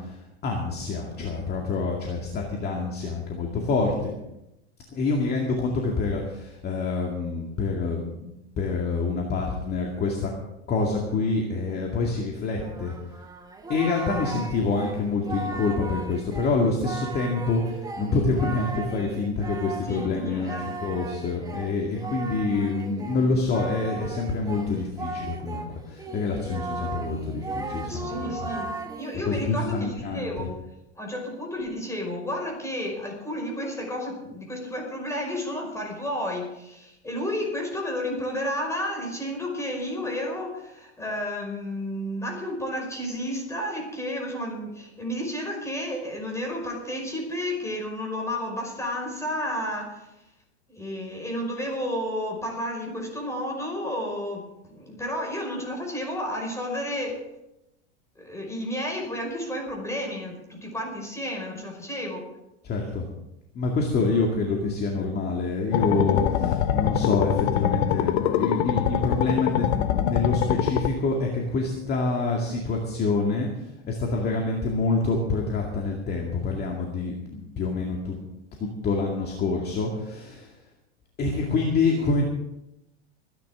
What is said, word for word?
ansia, cioè proprio cioè, stati d'ansia anche molto forti. E io mi rendo conto che per, ehm, per, per una partner questa cosa qui eh, poi si riflette. E in realtà mi sentivo anche molto in colpa per questo, però allo stesso tempo non potevo neanche fare finta che questi problemi non ci fossero. E, e quindi non lo so, è, è sempre molto difficile comunque. Le relazioni sono sempre molto difficili. Sì, sì. Io, io mi ricordo che gli dicevo, a un certo punto gli dicevo, guarda che alcuni di queste cose, di questi tuoi problemi sono affari tuoi. E lui questo me lo rimproverava dicendo che io ero ehm, anche un po' narcisista e che insomma mi diceva che non ero partecipe, che non, non lo amavo abbastanza e, e non dovevo parlare in questo modo, però io non ce la facevo a risolvere eh, i miei e poi anche i suoi problemi, tutti quanti insieme, non ce la facevo. Certo, ma questo io credo che sia normale, io non so effettivamente, il, il problema de, nello specifico è che questa situazione è stata veramente molto protratta nel tempo, parliamo di più o meno tu, tutto l'anno scorso, e che quindi come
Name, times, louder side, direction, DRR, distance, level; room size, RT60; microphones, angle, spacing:
voice 1, 0.0-4.1 4.9-10.3 10.7-13.0 13.7-20.6 20.8-28.3 29.2-30.5 62.6-63.0 63.5-73.5 73.9-78.2 78.6-80.5 81.2-82.3, left 3 dB, 30° left, 0 dB, 2.1 m, -26 dB
Singing, 12.6-25.7 26.0-29.2, right 3 dB, 10° right, 1.3 m, -37 dB
voice 2, 19.8-20.7 27.9-30.6 31.0-50.1 50.7-57.3 58.2-62.2, left 1 dB, 10° left, 0 dB, 5.4 m, -32 dB
chopper threw a wall of glass, 65.7-70.9, left 10 dB, 65° left, 1.0 m, -24 dB
25.0 x 10.5 x 3.7 m, 0.89 s
supercardioid pair, 125°, 34 cm